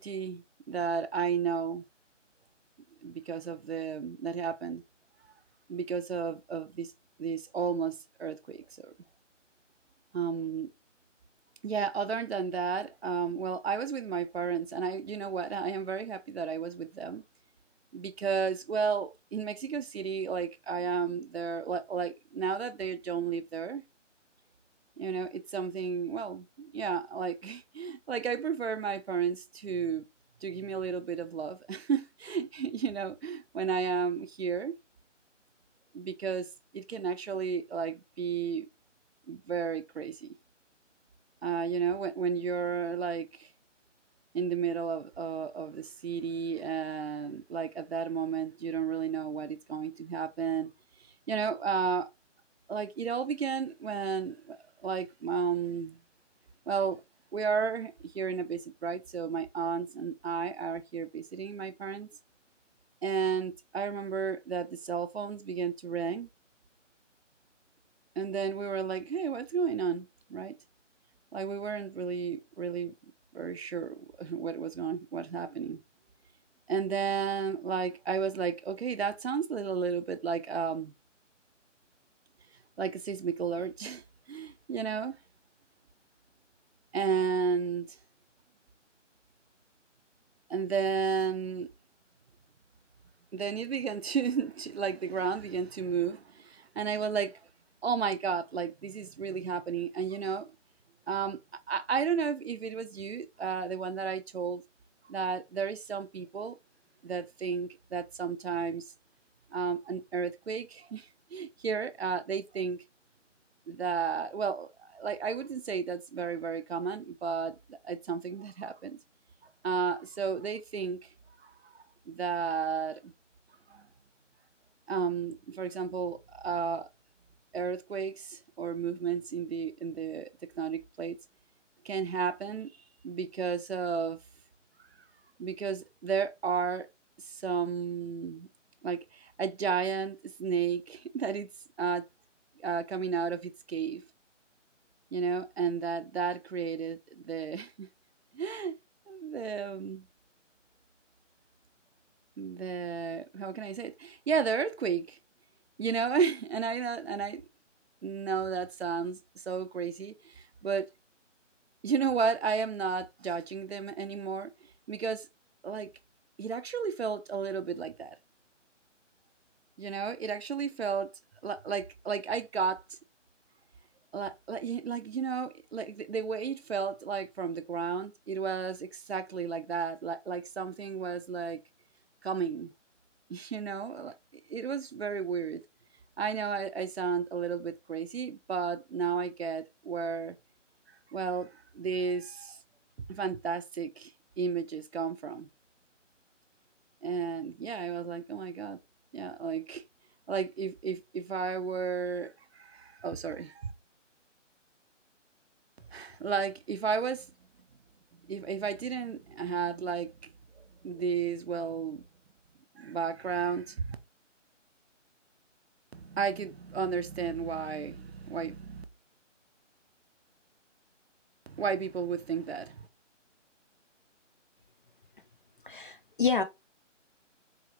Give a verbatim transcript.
tea that I know because of the that happened because of of this this almost earthquake. So um yeah, other than that, um well, I was with my parents, and I you know what, I am very happy that I was with them because, well, in Mexico City, like I am there, like, like now that they don't live there, you know, it's something, well, yeah, like like I prefer my parents to to give me a little bit of love you know, when I am here, because it can actually like be very crazy, uh you know, when, when you're like in the middle of, uh, of the city, and like at that moment you don't really know what is going to happen, you know. Uh like it all began when, like, um well, we are here in a visit, right? So my aunts and I are here visiting my parents, and I remember that the cell phones began to ring, and then we were like, hey, what's going on, right? Like we weren't really really very sure what was going what's happening. And then like I was like, okay, that sounds a little, little bit like um like a seismic alert you know. and and then then it began to, to like the ground began to move, and I was like, oh my god, like this is really happening. And you know, um i, I don't know if, if it was you, uh, the one that I told that there is some people that think that sometimes um, an earthquake here, uh, they think that, well, like I wouldn't say that's very very common, but it's something that happens. Uh, so they think that, um, for example, uh, earthquakes or movements in the in the tectonic plates can happen because of because there are some, like a giant snake that it's uh, uh, coming out of its cave, you know, and that that created the the um, the how can I say it? Yeah, the earthquake, you know. and I know- and I know that sounds so crazy, but you know what? I am not judging them anymore, because like it actually felt a little bit like that. You know, it actually felt li- like like I got, like like, y- like you know, like the, the way it felt like from the ground, it was exactly like that, like like something was like coming. You know, like, it was very weird. I know I, I sound a little bit crazy, but now I get where, well, these fantastic images come from. And yeah, I was like, oh my god, yeah, like like if if if I were, oh sorry, like if I was, if if I didn't had like this, well, background, I could understand why why why people would think that. Yeah,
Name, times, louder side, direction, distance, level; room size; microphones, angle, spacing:
voice 1, 0.0-1.8 3.0-4.8 5.7-6.9 7.2-8.9 10.1-10.7 11.6-17.2 17.9-23.8 25.0-30.1 30.4-34.8 35.9-36.5 36.7-38.7 39.3-40.3 41.4-43.5 44.3-50.7 51.3-52.1 52.7-56.0 56.7-57.0 57.3-62.1 63.0-66.3 68.2-70.5 71.3-72.9 73.3-75.8 76.7-80.9 82.8-85.2 86.9-88.0 90.5-91.7 93.3-97.4 97.8-100.5 101.1-101.4 101.7-104.6 105.0-106.6 107.0-108.9 109.5-112.8 113.7-119.0 119.6-121.0 121.4-121.7 122.1-123.1 123.7-123.9 124.9-126.9 127.5-131.2 131.8-132.7 133.0-134.2 135.4-136.9 137.2-138.5 138.8-141.5 141.8-142.0 142.6-144.1 145.1-147.9 148.3-148.7 149.1-150.1 152.4-155.2 155.8-157.4 158.0-159.2 159.5-160.9 161.8-164.5 164.9-165.3 165.6-165.9 166.4-168.2 169.8-171.1 171.4-172.8 174.1-181.6 182.2-182.7 183.3-184.1 184.5-185.6 186.2-190.4 190.9-192.6 193.1-194.1 194.4-195.5 197.0-198.8 199.1-199.8 200.3-203.7 205.9-207.3 208.2-210.3 210.8-212.0 212.8-214.0 215.9-218.8 221.5-222.9, right 6 dB, 55° right, 0.5 m, -33 dB
voice 2, 225.6-226.4, left 5 dB, 45° left, 0.4 m, -28 dB
4.0 x 2.5 x 2.8 m
figure-of-eight pair, 160°, 37 cm